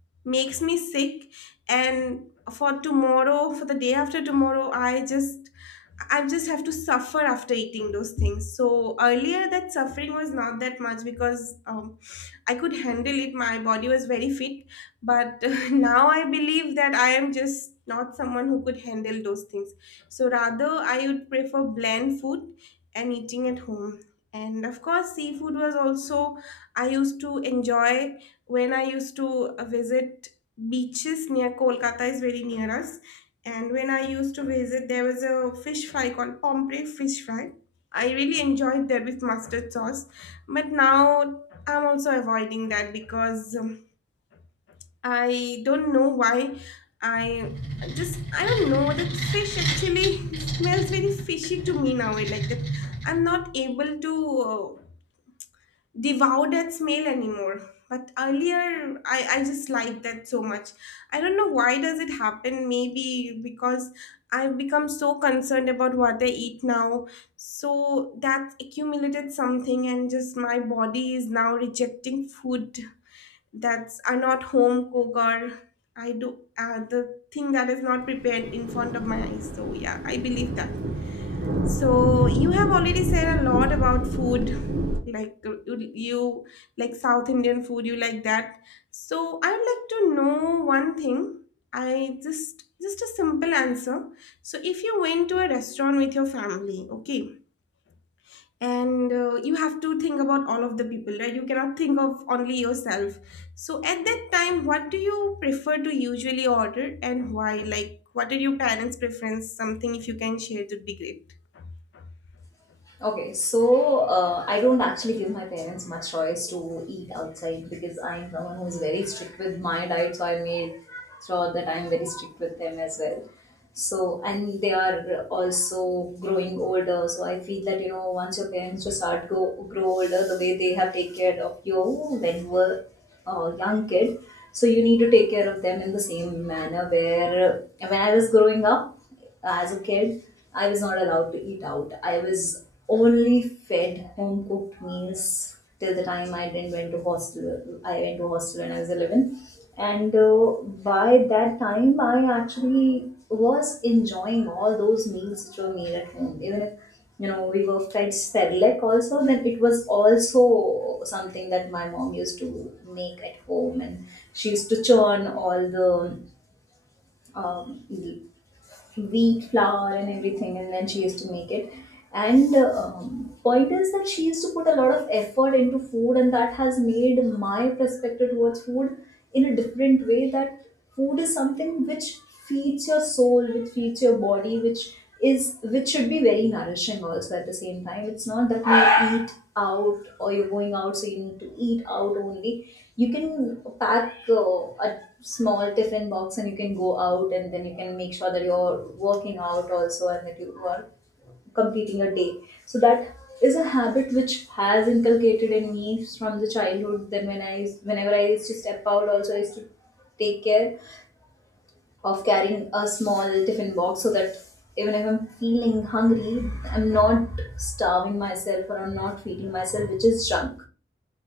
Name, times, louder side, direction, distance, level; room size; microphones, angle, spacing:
voice 1, 0.3-17.6 17.9-22.5 22.9-24.0 24.3-28.2 28.5-30.2 30.6-33.2 33.5-37.5 37.9-43.8 45.0-54.8 55.9-73.3 73.5-75.6 76.0-80.8 81.8-84.7 85.1-88.8 89.1-91.4 91.7-92.5 92.8-97.4 98.6-111.2, left 6 dB, 75° left, 0.3 m, -25 dB
sound 1, 47.1-53.5, right 2 dB, 30° right, 1.7 m, -31 dB
Thunder, 78.1-85.0, right 1 dB, 55° right, 0.5 m, -26 dB
voice 2, 113.0-123.2 123.8-132.8 133.3-138.9 139.4-140.1 140.5-142.5 142.9-145.5 145.8-149.3 149.8-153.0 153.3-156.7 157.2-166.2 167.3-168.2 169.0-178.9 179.3-180.5 181.0-182.2 182.4-192.6 193.0-200.8 201.5-209.6 210.2-211.0 212.0-214.4 214.8-220.7, left 1 dB, 20° left, 0.7 m, -24 dB
3.1 x 2.1 x 3.7 m
head